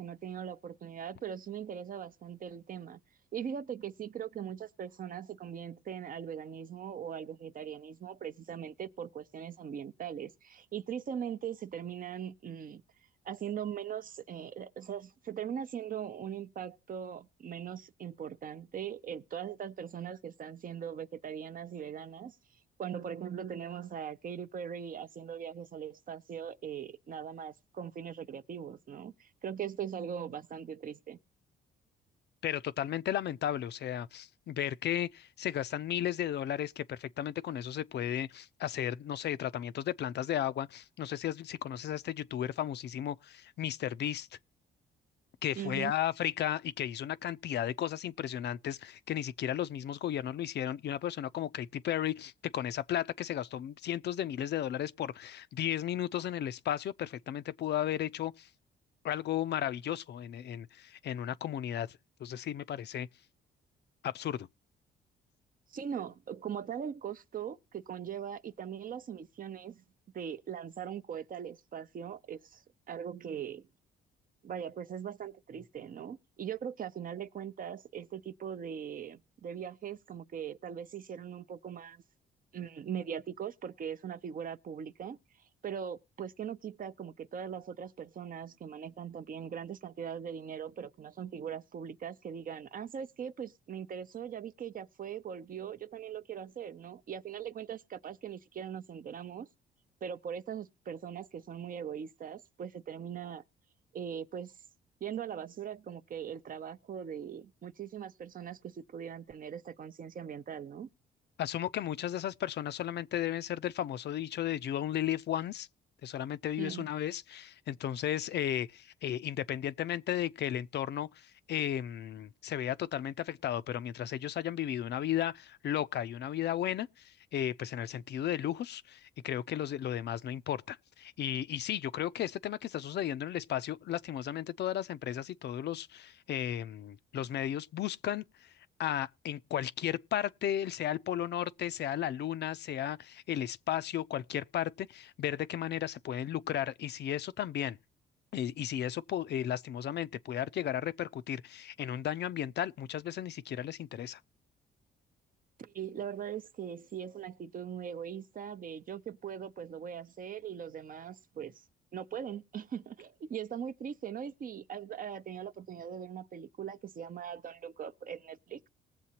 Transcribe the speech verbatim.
no he tenido la oportunidad, pero sí me interesa bastante el tema. Y fíjate que sí creo que muchas personas se convierten al veganismo o al vegetarianismo precisamente por cuestiones ambientales. Y tristemente se terminan mmm, haciendo menos, eh, o sea, se termina haciendo un impacto menos importante en todas estas personas que están siendo vegetarianas y veganas. Cuando, por ejemplo, tenemos a Katy Perry haciendo viajes al espacio, eh, nada más con fines recreativos, ¿no? Creo que esto es algo bastante triste. Pero totalmente lamentable, o sea, ver que se gastan miles de dólares, que perfectamente con eso se puede hacer, no sé, tratamientos de plantas de agua. No sé si, has- si conoces a este youtuber famosísimo, míster Beast, que fue Ujú. a África y que hizo una cantidad de cosas impresionantes que ni siquiera los mismos gobiernos lo hicieron, y una persona como Katy Perry, que con esa plata que se gastó cientos de miles de dólares por diez minutos en el espacio, perfectamente pudo haber hecho algo maravilloso en, en, en una comunidad. Entonces sí me parece absurdo. Sí, no, como tal el costo que conlleva y también las emisiones de lanzar un cohete al espacio es algo que, vaya, pues es bastante triste, ¿no? Y yo creo que a final de cuentas, este tipo de, de viajes como que tal vez se hicieron un poco más mm, mediáticos porque es una figura pública, pero pues que no quita como que todas las otras personas que manejan también grandes cantidades de dinero, pero que no son figuras públicas, que digan, ah, ¿sabes qué? Pues me interesó, ya vi que ella fue, volvió, yo también lo quiero hacer, ¿no? Y a final de cuentas, capaz que ni siquiera nos enteramos, pero por estas personas que son muy egoístas, pues se termina eh, pues yendo a la basura como que el trabajo de muchísimas personas que sí pudieran tener esta conciencia ambiental, ¿no? Asumo que muchas de esas personas solamente deben ser del famoso dicho de You only live once, que solamente vives una Mm. vez. Entonces, eh, eh, independientemente de que el entorno em, se vea totalmente afectado, pero mientras ellos hayan vivido una vida loca y una vida buena, eh, pues en el sentido de lujos, y creo que los de- lo demás no importa. Y, y sí, yo creo que este tema que está sucediendo en el espacio, lastimosamente todas las empresas y todos los, em, los medios buscan a, en cualquier parte, sea el Polo Norte, sea la Luna, sea el espacio, cualquier parte, ver de qué manera se pueden lucrar. Y si eso también, eh, y si eso po- eh, lastimosamente puede llegar a repercutir en un daño ambiental, muchas veces ni siquiera les interesa. Y la verdad es que sí es una actitud muy egoísta de yo que puedo, pues lo voy a hacer y los demás, pues no pueden. Y está muy triste, ¿no? Y si has ah, tenido la oportunidad de ver una película que se llama Don't Look Up en Netflix.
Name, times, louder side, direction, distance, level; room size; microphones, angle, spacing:
voice 1, 0.0-3.0 3.3-12.8 13.2-22.3 22.8-31.2 45.6-45.9 65.7-69.8 70.1-72.6 72.9-73.7 74.4-82.0 82.5-99.5 100.0-103.4 103.9-104.5 105.0-110.9 116.6-116.8 155.6-161.6 161.9-168.7, right 8 dB, 45° right, 0.6 m, -40 dB
voice 2, 32.4-44.3 45.4-58.5 59.0-63.1 64.0-64.5 111.4-115.7 116.0-138.5 138.8-147.8 148.3-154.2, left 11 dB, 60° left, 0.5 m, -34 dB
19.5 x 7.3 x 2.9 m
cardioid pair, 90°, 20 cm